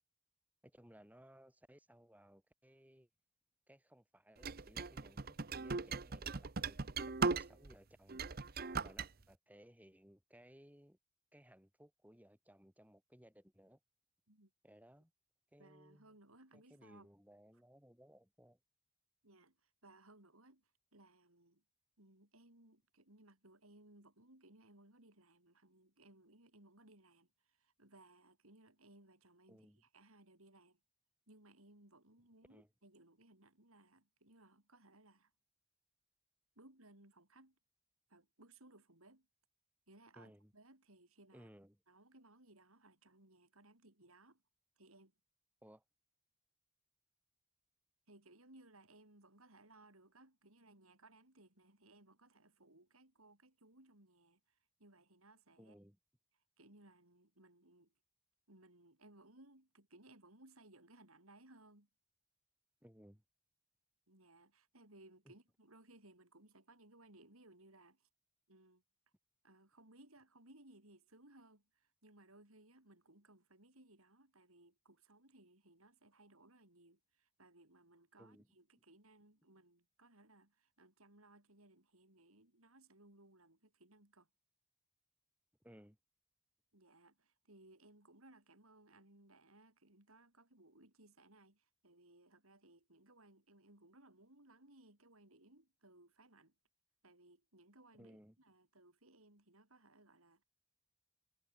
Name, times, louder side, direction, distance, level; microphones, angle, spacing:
voice 1, 0.6-3.1 3.7-6.3 6.6-6.8 7.2-11.0 11.3-13.8 14.6-15.1 15.5-16.1 16.5-18.6 29.5-29.8 32.5-32.7 40.2-40.5 41.3-41.8 45.6-45.8 55.6-56.0 62.8-63.2 65.3-65.4 78.2-78.5 85.6-86.0 98.0-98.4, equal, 5° right, 7.8 m, -62 dB
sound 1, 4.4-7.8 8.1-9.1, right 4 dB, 45° right, 0.9 m, -38 dB
voice 2, 15.6-17.1 19.2-21.6 22.0-30.8 31.3-35.3 36.5-37.6 38.1-39.3 39.9-41.5 41.9-44.4 44.8-45.1 48.1-55.7 56.6-57.9 58.5-61.9 64.1-68.1 68.5-68.8 69.4-84.3 86.7-96.5 97.0-100.4, right 2 dB, 85° right, 6.8 m, -64 dB
head